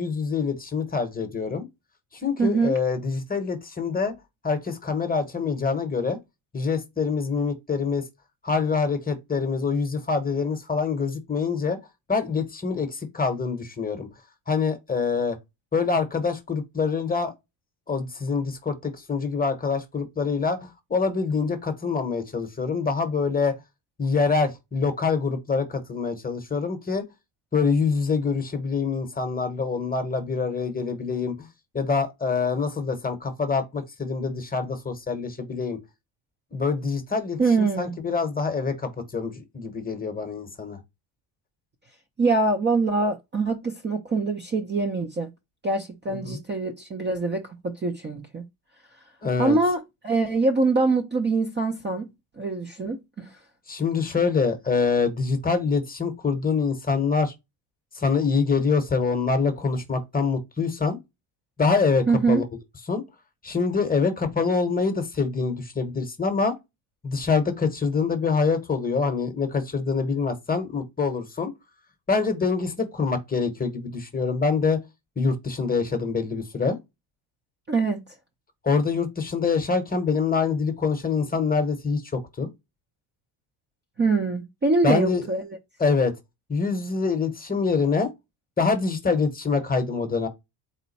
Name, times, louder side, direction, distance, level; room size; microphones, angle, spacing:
voice 1, 0.0-1.7 2.1-4.1 4.4-6.2 6.5-8.1 8.4-11.8 12.1-14.1 14.5-15.4 15.7-17.3 17.9-23.6 24.0-27.0 27.5-31.5 31.7-35.8 36.5-40.8 46.1-46.4 49.2-49.6 53.7-57.3 57.9-61.0 61.6-62.4 62.9-63.0 63.4-66.5 67.0-71.5 72.1-74.8 75.2-76.8 78.6-82.5 84.8-85.2 85.8-86.1 86.5-88.1 88.6-90.3, left 4 dB, 20° left, 0.9 m, -25 dB
voice 2, 2.4-2.7 37.4-38.0 42.2-45.3 45.6-48.4 49.4-52.1 52.4-53.4 62.1-62.4 77.7-78.0 84.0-85.5, right 3 dB, 25° right, 0.5 m, -24 dB
4.3 x 2.2 x 3.9 m
cardioid pair, 110°, 50 cm